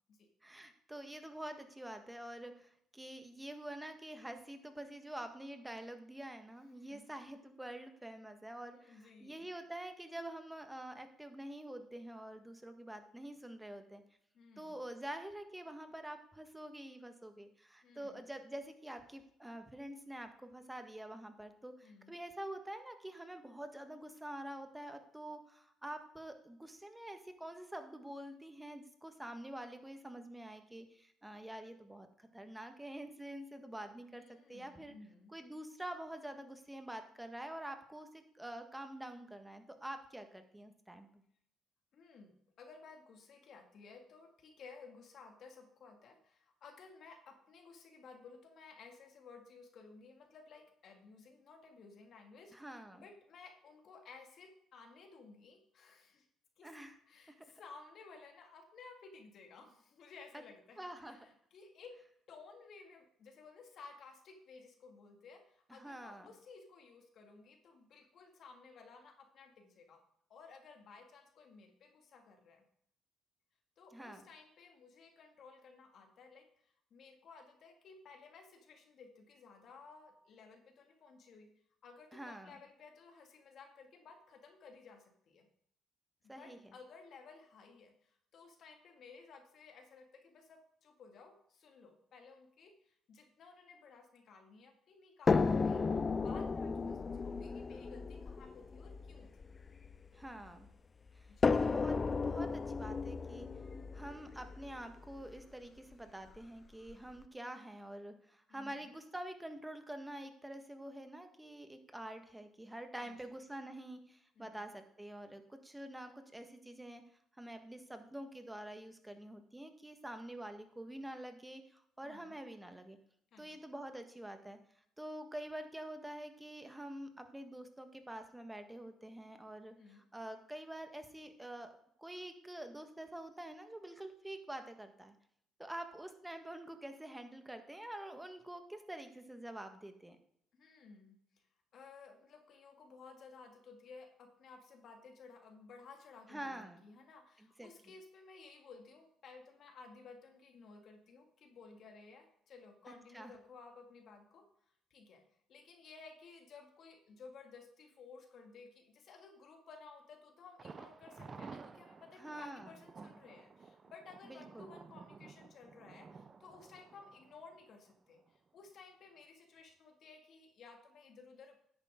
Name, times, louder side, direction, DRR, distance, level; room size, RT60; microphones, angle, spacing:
voice 1, 0.4-14.0 14.6-34.2 34.5-34.9 35.3-41.1 52.5-53.1 56.6-56.9 57.3-57.5 60.8-61.3 65.7-66.3 73.9-74.2 82.1-82.6 86.3-86.6 100.1-100.7 101.1-103.5 103.9-117.0 117.4-123.0 123.4-124.6 125.0-131.7 132.0-135.2 135.6-140.2 146.3-146.8 147.4-147.9 153.1-153.3 162.2-162.7 164.3-164.7, right 1 dB, 10° right, 7 dB, 1.5 m, -47 dB
voice 2, 6.6-7.1 8.9-9.5 14.3-14.7 17.8-18.2 21.8-22.1 34.1-35.3 41.9-56.3 56.6-56.7 57.1-61.9 62.3-70.0 70.3-72.6 73.8-81.5 81.8-85.5 86.2-99.3 101.3-101.5 108.5-108.9 112.9-113.2 114.4-114.6 122.0-122.4 123.3-123.5 129.8-130.0 140.5-141.2 141.7-154.4 154.9-155.2 155.5-171.7, left 4 dB, 60° left, 4 dB, 2.3 m, -56 dB
sound 1, 95.3-100.5 101.4-105.4 106.3-106.4 106.9-107.0, left 4 dB, 30° left, 0.5 m, -34 dB
Thunder, 160.6-168.4 168.7-168.8 169.2-169.3, right 4 dB, 35° right, 0.8 m, -53 dB
10.5 x 8.7 x 3.8 m, 0.68 s
cardioid pair, 85°, 0 cm